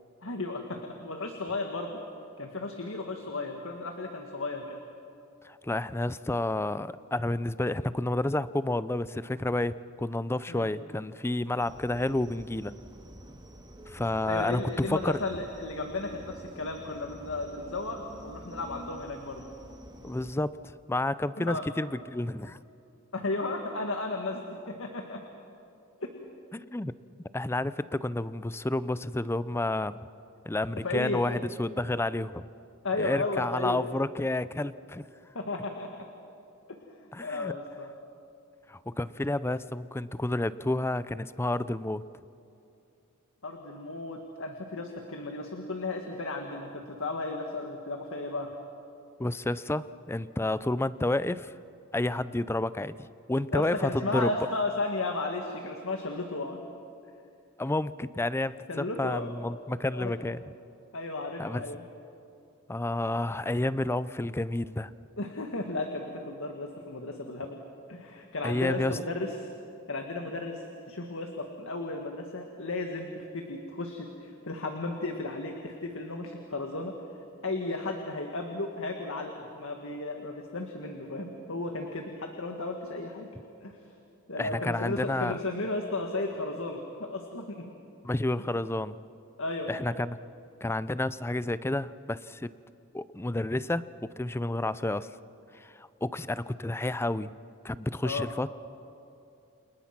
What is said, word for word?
ايوه والحوش صغير برضه، كان في حوش كبير وحوش صغير، كنا بنلعب فيه ده كان صغير يعني. لا احنا يا اسطى، انا بالنسبه لي احنا كنا مدرسه حكومه والله، بس الفكره بقى ايه، كنا نضاف شويه، كان في ملعب كده حلو وبنجيله. ايوه فانا هي كنت هي دي المدرسه بفكر. اللي اللي جنبنا كانت نفس الكلام، كنا بن- بنزوق ونروح نلعب عندهم هناك برضه. بالظبط، ما كان في ناس كتير ما بتجيلنا. ايوه انا انا الناس دي. احنا عارف انت، كنا بنبص لهم بصة اللي هم الامريكان، وواحد فايه. اسود داخل عليهم. ايوه اركع يلا على فايه. افريقيا يا كلب. اه يا اسطى. وكان في لعبة يا اسطى ممكن تكونوا لعبتوها، كان اسمها ارض الموت. ارض الموت انا فاكر يا اسطى الكلمه دي، بس ممكن تكون لها اسم تاني عندنا، كنت بتلعبها ايه بس، بتلعبوا فيها ايه بقى؟ بص يا اسطى، انت طول ما انت واقف اي حد يضربك عادي، وانت يا اسطى واقف كان اسمها يا هتتضرب بقى. اسطى ثانيه معلش، كان اسمها شلوتو. ممكن يعني هي شلوتو. بتتسفى من مكان ايوه. لمكان. ايوه آه، عارفها بس ايوه. آه أيام العنف الجميل ده. لا كانت بتاخد ضرب يا اسطى في المدرسه بالهبل. كان عندنا يا أيام يا اسطى اسطى. مدرس، كان عندنا مدرس تشوفه يا اسطى من اول المدرسه لازم تختفي، تخش في الحمام تقفل عليك تختفي لانه ماسك خرزانه. اي حد هيقابله هياكل علقه، ما بي... ما بيسلمش منه فاهم، هو كان كده حتى لو انت ما عملتش اي حاجه. لا، احنا كان كانوا مسمينه كانوا عندنا مسمينه يا اسطى سيد خرزانه اصلا. ماشي بالخرزانة. ايوه احنا ايوه. كان كان عندنا نفس حاجة زي كده، بس بت- مدرسة وبتمشي من غير عصاية أصلا. أقسم أنا كنت دحيح أوي. كانت بتخش اه الفصل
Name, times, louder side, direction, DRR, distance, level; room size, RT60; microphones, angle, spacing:
voice 1, 0.2-2.0 2.4-4.8 10.5-10.7 14.3-19.4 21.4-21.6 23.1-25.2 30.8-31.2 32.8-33.8 35.3-36.0 36.7-36.8 37.2-37.9 43.4-48.5 53.5-56.6 58.7-59.3 59.9-60.2 60.9-61.8 65.2-67.6 67.9-69.5 69.9-76.9 77.4-83.3 83.6-83.8 84.3-87.7 89.4-89.7 98.0-98.3, left 2 dB, 65° left, 3 dB, 1.9 m, -34 dB
voice 2, 5.4-12.7 13.9-15.2 20.0-22.6 26.5-26.9 27.3-30.0 30.5-32.4 33.0-35.1 37.1-37.5 38.7-42.0 49.2-51.5 51.9-52.9 53.3-54.3 57.6-60.4 61.4-61.7 62.7-64.9 68.4-69.0 84.4-85.4 88.0-89.0 89.7-90.2 90.6-92.5 92.9-93.9 94.2-95.1 95.5-97.3 97.6-98.5, left 2 dB, 10° left, 16 dB, 0.5 m, -30 dB
sound 1, 11.6-20.3, equal, 20° right, 2.0 m, -48 dB
29.5 x 27.5 x 6.0 m, 2.7 s
head